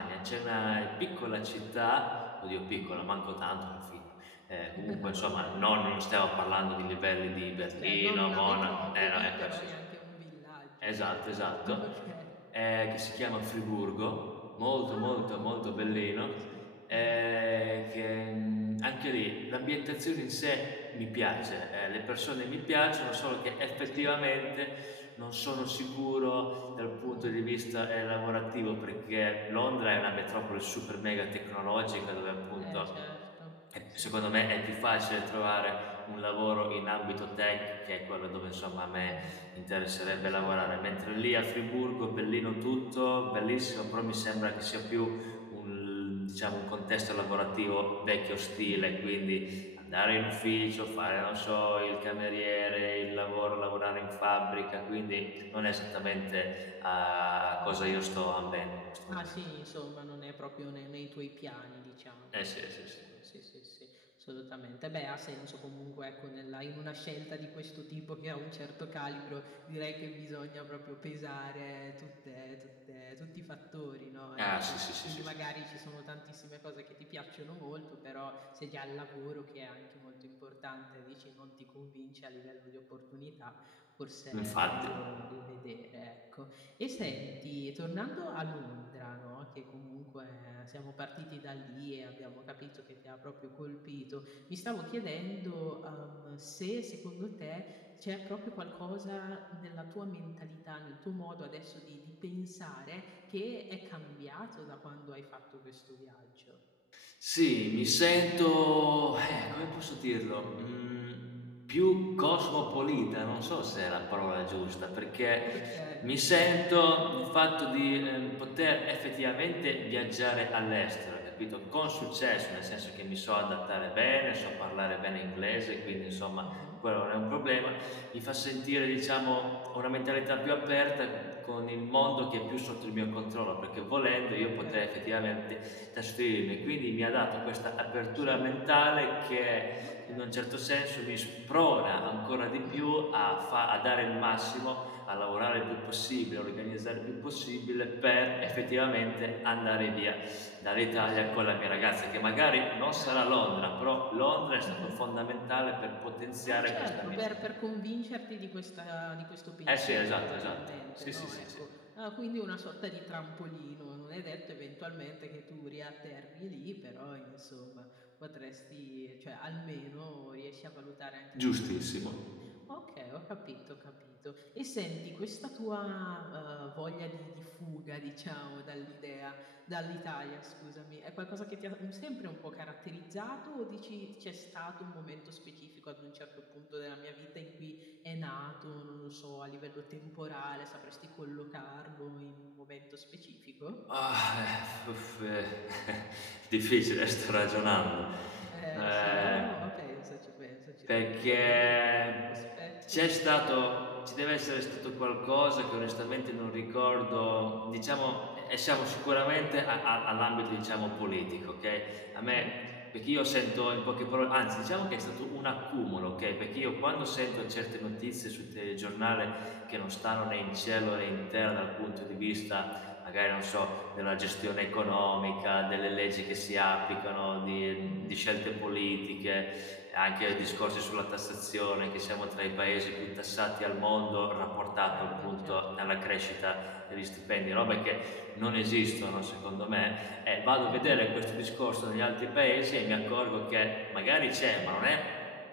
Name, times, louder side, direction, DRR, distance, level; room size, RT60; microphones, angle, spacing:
voice 1, 0.0-2.1 2.4-9.5 10.8-11.8 12.5-14.2 14.6-16.3 16.9-20.6 20.9-26.5 26.8-32.9 33.7-55.2 55.5-58.8 59.0-59.2 62.3-63.0 74.4-75.3 84.3-84.9 106.9-111.2 111.7-115.5 116.0-129.5 129.7-154.7 155.0-156.7 157.0-157.2 159.7-160.5 161.0-161.4 171.3-172.2 193.9-199.4 200.9-202.1 202.9-203.8 204.1-212.5 212.9-245.0, left 2 dB, 75° left, -1 dB, 1.8 m, -32 dB
voice 2, 4.8-5.6 7.8-12.3 14.8-16.6 16.9-17.2 23.6-24.1 27.0-27.4 32.6-33.5 33.9-34.1 39.0-39.4 40.0-40.9 48.6-49.0 57.5-58.0 59.1-106.6 108.3-108.6 115.7-116.8 121.9-122.1 126.4-126.8 134.6-135.1 138.2-138.4 139.8-140.4 142.6-142.9 148.4-148.8 150.9-151.8 153.0-153.5 154.6-155.0 156.4-193.8 198.5-203.0 212.3-212.5 227.8-228.2 230.4-230.5 234.9-235.9 240.7-241.0 244.6-244.7, left 1 dB, 20° left, 0 dB, 0.9 m, -46 dB
17.5 x 7.3 x 8.8 m, 2.4 s
head